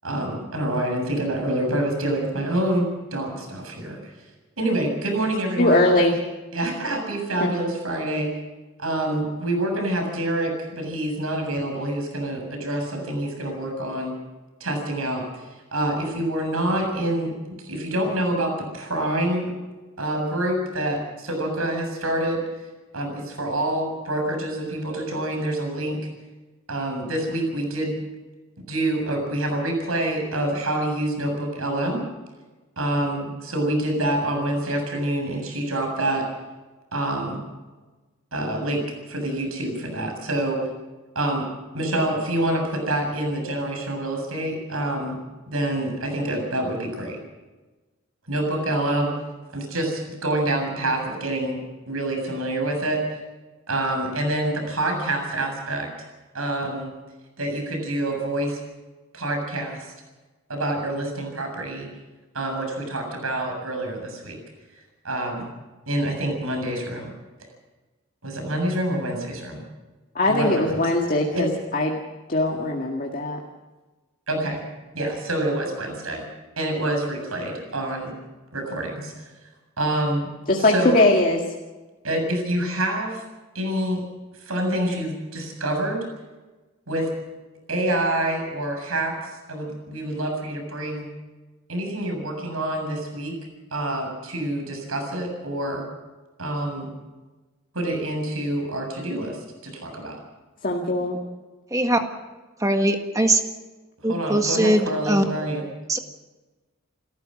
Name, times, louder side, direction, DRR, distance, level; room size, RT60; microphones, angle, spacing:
voice 1, 0.0-4.1 4.6-5.8 6.5-8.3 8.8-14.1 14.6-17.3 17.6-19.5 20.0-22.4 22.9-26.0 26.7-28.0 28.7-32.0 32.8-36.3 36.9-37.4 38.3-40.6 41.2-41.5 41.7-45.2 45.5-47.2 48.3-49.1 49.5-51.6 51.9-53.0 53.7-55.9 56.3-56.9 57.4-58.6 59.1-59.9 60.5-61.9 62.3-64.4 65.0-65.4 65.9-67.1 68.2-69.6 70.3-70.8 71.3-71.4 74.3-74.6 74.9-76.2 76.6-78.1 78.5-79.3 79.8-80.3 80.6-81.0 82.0-83.2 83.5-84.0 84.4-86.0 86.9-87.1 87.7-91.1 91.7-93.3 93.7-95.9 96.4-96.9 97.7-100.2 104.1-105.7, right 1 dB, 85° right, 3 dB, 7.3 m, -26 dB
voice 2, 5.6-6.2 7.4-7.5 13.4-13.5 70.2-72.0 72.3-73.4 80.5-81.4 100.6-101.2, left 2 dB, 40° left, 1 dB, 2.0 m, -21 dB
voice 3, 102.6-103.4 104.0-105.2 105.9-106.0, right 1 dB, 15° right, 5 dB, 1.6 m, -21 dB
29.0 x 14.0 x 6.4 m, 1.2 s
head